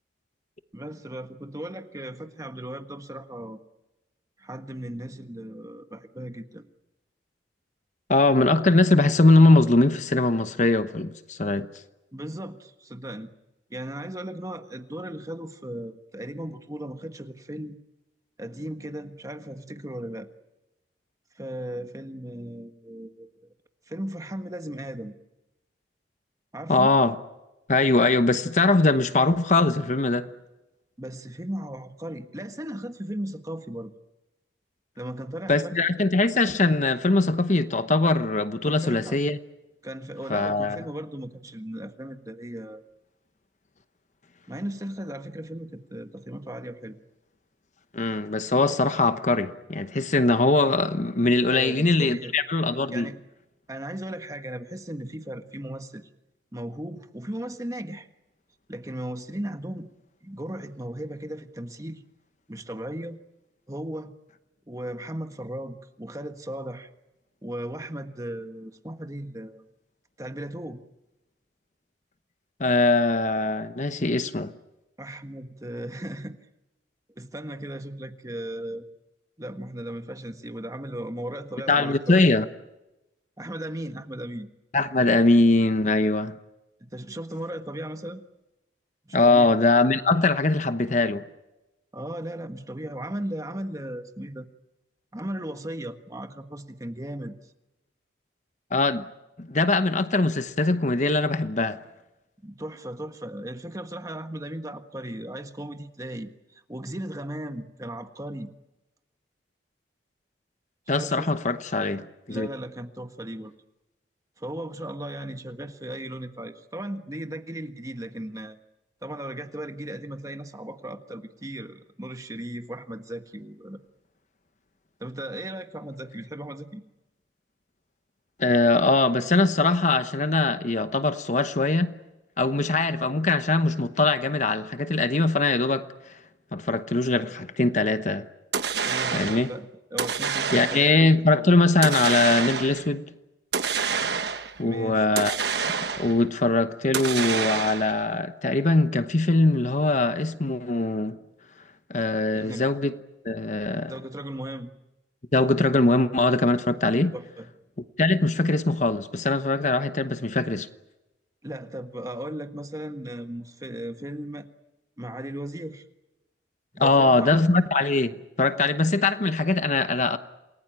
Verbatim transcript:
بس بقى فكنت أقول لك فتحي عبد الوهاب ده بصراحة حد من الناس اللي بحبها جدا. اه، من اكتر الناس اللي بحسهم ان هم مظلومين في السينما المصرية وفي المسلسلات. بالظبط صدقني. يعني أنا عايز أقول لك إن هو الدور اللي خده في تقريبا بطولة ما خدش غير فيلم قديم كده، مش عارف هتفتكره ولا لأ. في فيلم فيلم فرحان ملازم آدم، عارفه؟ اه، ايوه ايوه، بس تعرف ده مش معروف خالص الفيلم ده. بس فيلم عبقري. لا استنى، خد في فيلم ثقافي برضه لما كان طالع بس ده عشان تحس، عشان فيلم ثقافي تعتبر بطولة عندك حق. ثلاثية. كان في... ف لا وكان فيلم برضه ما كانش من الافلام اللي هي، مع انه استخدم على فكره فيلم كانت تقييماته عاليه وحلو. امم بس هو الصراحة عبقري، يعني تحس ان هو من آه القليلين اللي يقدروا يعملوا اسلوب الادوار دي. يعني. انا عايز اقول لك حاجه، انا بحس ان في فرق في ممثل موهوب وفي ممثل ناجح. لكن الممثلين عندهم جرعه موهبه كده في التمثيل مش طبيعيه. هو ومحمد فراج وخالد صالح و- واحمد، آه، اسمه احمد ايه ده؟ بتاع البلاتو. آه ناسي اسمه. احمد آه، استنى كده اشوف لك. آه، لا ما احنا ده ما ينفعش نسيبه، ده عامل ما وراء الطبيعه بتاع وما وراء الطبيعه. الوصية. احمد امين، احمد امين. احمد امين، ايوه. انت شفت ما وراء الطبيعه مثلا؟ مش اه، طبيعي. ده من اكتر الحاجات اللي حبيتها له. اه لا لا مش طبيعي. وعمل عمل آه، اسمه ايه ده؟ عمل الوصيه مع اكرم حسني، كان جامد. اه، ده بقى من اكتر المسلسلات الكوميدية اللي انا بحبها. تحفه تحفه الفكره بصراحه. احمد امين ده عبقري، عايز كوميدي تلاقي. وجزيره غمام كان عبقري. مش ده عارف الصراحة ما شفته. اتفرجتش عليه لا لا لا زي. كان تحفه دي برضه. فهو ما شاء الله يعني شغال في اي لون انت عايزه. طبعا دي ده الجيل الجديد، لكن آه، طبعا لو رجعت بقى للجيل القديم هتلاقي ناس عباقرة اكتر بكتير، نور الشريف واحمد زكي و... طب انت ايه رايك في احمد زكي؟ بتحب احمد زكي؟ اه آه، بس انا الصراحة عشان انا يعتبر صغير شوية، او مش عارف، او ممكن عشان أنا مش مطلع جامد على الحاجات القديمة، فانا يا دوبك ما اتفرجتلوش غير حاجتين تلاتة. اوه فاهمني؟ لا، هو في مسلسل يعني حلو ايه، قوي. اتفرجت له مثلا على نمر الاسود و... ماشي. واتفرجت له على تقريبا كان في فيلم اللي هو اسمه آه ابن زوجة آه زوجة رجل مهم. زوجة رجل مهم. اه، ده كمان اتفرجت عليه. تحفة. والتالت مش فاكر اسمه خالص، بس انا اتفرجت على واحد تالت بس مش فاكر اسمه. لا طب اقول لك مثلا آه، في- فيلم معالي الوزير، ده فيلم اه، ده عبقري. اتفرجت عليه اتفرجت عليه بس انت عارف من الحاجات، انا انا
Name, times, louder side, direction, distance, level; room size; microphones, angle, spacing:
voice 1, 0.7-3.6 4.4-6.7 12.1-13.3 13.7-17.8 18.4-20.3 21.3-23.3 23.9-25.1 26.5-27.0 31.0-33.9 35.0-36.0 38.7-39.2 39.8-42.8 44.5-46.9 51.5-52.4 52.9-53.2 53.7-56.1 56.5-58.1 58.7-59.9 60.2-62.0 62.5-63.2 63.7-64.1 64.7-66.9 67.4-69.7 70.2-70.8 75.0-76.4 77.1-78.9 79.4-82.2 83.4-84.5 86.8-88.2 89.1-89.5 91.9-94.5 95.1-97.3 102.4-108.5 110.9-111.3 112.3-113.5 114.4-118.6 119.0-123.8 125.0-126.8 138.8-141.3 144.6-145.0 152.3-152.6 153.9-154.7 157.1-157.5 161.4-164.5 165.0-165.8 166.7-167.3, right 1 dB, 20° right, 1.5 m, -36 dB
voice 2, 8.1-11.7 26.7-27.1 27.7-30.3 35.5-39.4 40.3-40.8 47.9-53.1 72.6-74.5 81.7-82.5 84.7-86.3 89.1-91.2 98.7-99.1 99.4-101.8 110.9-112.5 128.4-131.9 132.4-135.9 136.5-138.2 139.1-139.5 140.5-143.0 144.6-145.4 146.0-151.2 151.9-152.9 153.2-153.9 155.3-157.1 158.0-160.7 166.8-170.2, left 2 dB, 40° left, 1.0 m, -22 dB
Rifle Shots, 138.5-139.5 140.0-141.0 141.8-142.9 143.5-144.6 145.2-146.2 146.9-148.0, right 6 dB, 60° right, 1.2 m, -27 dB
28.5 x 20.0 x 9.0 m
head